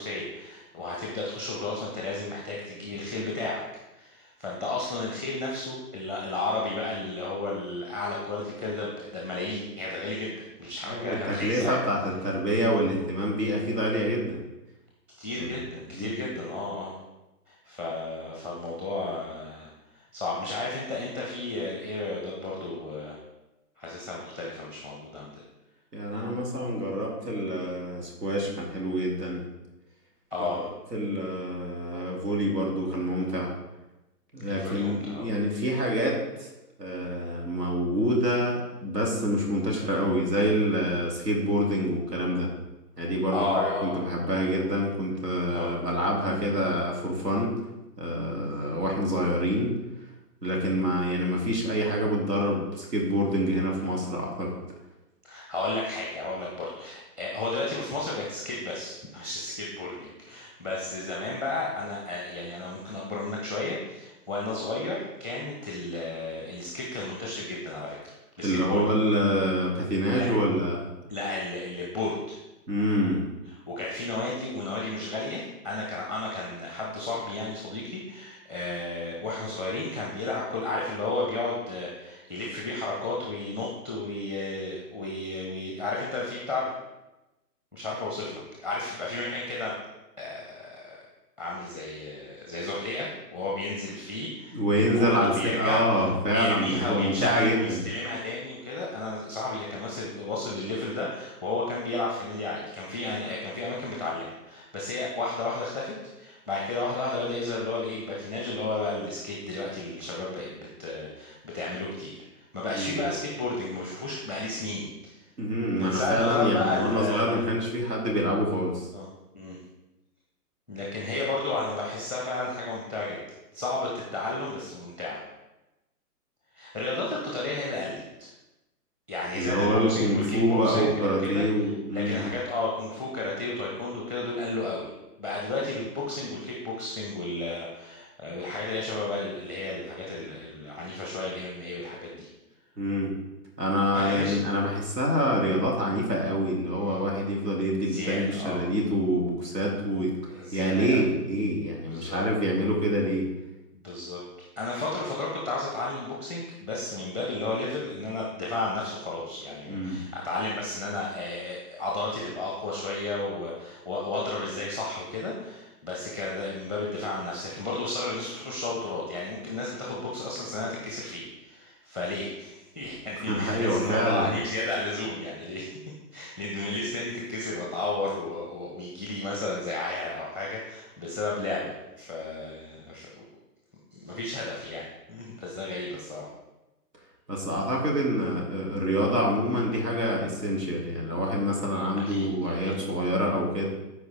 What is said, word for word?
خيل، وهتبدأ تخش الرياضة أنت لازم محتاج تجيب الخيل بتاعك. فأنت أصلًا الخيل نفسه ال العربي بقى اللي هو الأعلى quality كده ب ده بملايين، هيبقى غالي جدًا، مش حاجة رخيصة. التكلفة بتاعة التربية والاهتمام بيه أكيد عالية جدًا. كتير جدًا، كتير جدًا، آه، آه. ف فالموضوع صعب. مش عارف أنت أنت في إيه رياضات برضه حاسسها مختلفة مش موجودة عندنا؟ يعني أنا مثلًا جربت الsquash كان حلو جدًا، آه، جربت الvolley برضه كان ممتع، الفولي لكن ممتع آه. يعني في حاجات آه، موجودة بس مش منتشرة قوي زي السكيت بوردنج والكلام ده. يعني دي برضه حاجة آه، كنت آه، بحبها جدا، كنت آه، آه. بلعبها كده فور فن واحنا صغيرين، لكن ما يعني ما فيش أي حاجة بتدرب سكيت بوردنج هنا في مصر أعتقد. هقول لك حاجة هقول لك برضه آه، هو دلوقتي في مصر بقت سكيت بس مش سكيت بوردنج. بس زمان بقى انا آه، يعني انا ممكن اكبر منك شوية. وانا صغير كانت ال- آه، السكيت كان منتشر جدا على فكرة. السكيت اللي هو بوردنج. الباتيناج لا ولا؟ لا ال- البورد. مم. وكان في نوادي ونوادي مش غاليه. انا كان انا كان حد صاحبي يعني صديقي. آه واحنا صغيرين كان بيلعب كل عارف اللي هو بيقعد آه، يلف بيه حركات وينط وي وي وي- عارف انت في بتاع بت- مش عارف اوصف لك. عارف يبقى في مكان كده آه عامل زي زي زحليقه وهو بينزل فيه وينزل بورد على السك وبيرجع اه فعلا ويرميها بتبقى ممتعة ويتشقلب جدا. ويستلمها تاني وكده. انا صاحبي كان واصل واصل للليفل ده وهو كان بيلعب في النادي عادي. كان في يعني كان في اماكن بتعلمه. بس هي واحده واحده اختفت. بعد كده واحده واحده بدا يظهر اللي هو الايه الباتيناج اللي هو بقى السكيت دلوقتي الشباب بقت بت بتعمله كتير. ما بقاش فيه بقى مم. سكيت بوردنج ما بشوفوش بقى لي سنين. مم. من انا ساعه ما فعلا ظهر يعني بقى من ال وانا صغير ما كانش في حد بيلعبه خالص. اه مم. لكن هي برضو انا بحسها فعلا حاجه ممتعه جدا صعبه التعلم بس ممتعه. الرياضات القتاليه هي اللي قلت. يعني اللي زاد هو البوكسنج الكونغ والكيك فو بقى بوكسنج وكده. وكاراتيه و... لكن مم. حاجات اه كونغ فو كاراتيه وتايكوندو وكده دول قالوا قوي. بقى دلوقتي البوكسنج والكيك بوكسنج وال آه، والحاجات اللي هي شبه بقى اللي هي الحاجات ال- العنيفه شويه الام ام اي والحاجات دي. مم. انا انا نفسي يعني انا بحسها رياضات عنيفة قوي، اللي هو واحد يفضل يدي التاني زياده اه بالشلاليت وبوكسات و... يعني زياده قوي. ليه ليه يعني مش عارف بالظبط يعملوا كده ليه. بالظبط. انا فتره فترات كنت عاوز اتعلم بوكسنج بس من باب اللي هو ليفل ان انا الدفاع عن نفسه خلاص يعني م- مم. اتعلم بس ان انا آه، آه، عضلاتي تبقى اقوى شويه و- و- واضرب ازاي صح وكده. بس كده من باب الدفاع عن نفسي. لكن برضه بستغرب الناس بتخش فيها بطولات يعني ممكن الناس بتاخد بوكس اصلا سنه تتكسر فيه. فليه؟ يعني ايوه حاسس ان الموضوع فعلا. عنيف زياده عن اللزوم يعني ليه؟ ليه ليه السنه دي تتكسر واتعور ويجي لي مثلا زي عاهه او حاجه بسبب لعبه. ف... ف... مفيش هدف يعني. بس ده غريب الصراحة. بس اعتقد ان الرياضة عموما دي حاجة اسينشال، يعني لو واحد مثلا عنده أكيد عيال أكيد صغيرة او كده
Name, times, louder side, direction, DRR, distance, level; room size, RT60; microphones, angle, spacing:
voice 1, 0.0-3.6 3.9-11.8 15.2-17.0 17.5-19.7 20.1-23.2 23.8-25.4 30.3-30.7 34.5-35.3 43.3-44.0 45.5-45.7 48.5-48.7 55.2-68.9 70.1-70.3 71.1-72.4 73.7-86.7 87.7-89.7 90.2-91.0 91.4-115.2 115.8-117.4 118.9-119.1 119.3-119.6 120.7-123.2 123.5-125.2 126.5-128.3 129.1-134.9 135.2-142.3 143.9-144.5 147.9-148.6 150.3-151.1 151.8-152.2 153.7-154.2 154.6-175.8 176.1-183.2 183.9-186.3 191.9-192.8, left 2 dB, 5° right, -3 dB, 0.6 m, -33 dB
voice 2, 10.9-14.4 15.9-16.1 25.9-29.5 30.4-33.5 34.3-36.5 36.8-42.5 43.0-47.6 48.0-49.8 50.4-54.5 68.4-70.9 72.7-73.3 94.5-97.9 112.7-113.0 115.4-118.9 129.3-132.3 142.8-143.1 143.6-150.1 150.5-153.3 159.7-160.0 173.3-174.3 187.3-193.7, equal, 80° right, -1 dB, 2.7 m, -26 dB
12.5 x 4.7 x 3.5 m, 0.99 s
figure-of-eight pair, 135°, 48 cm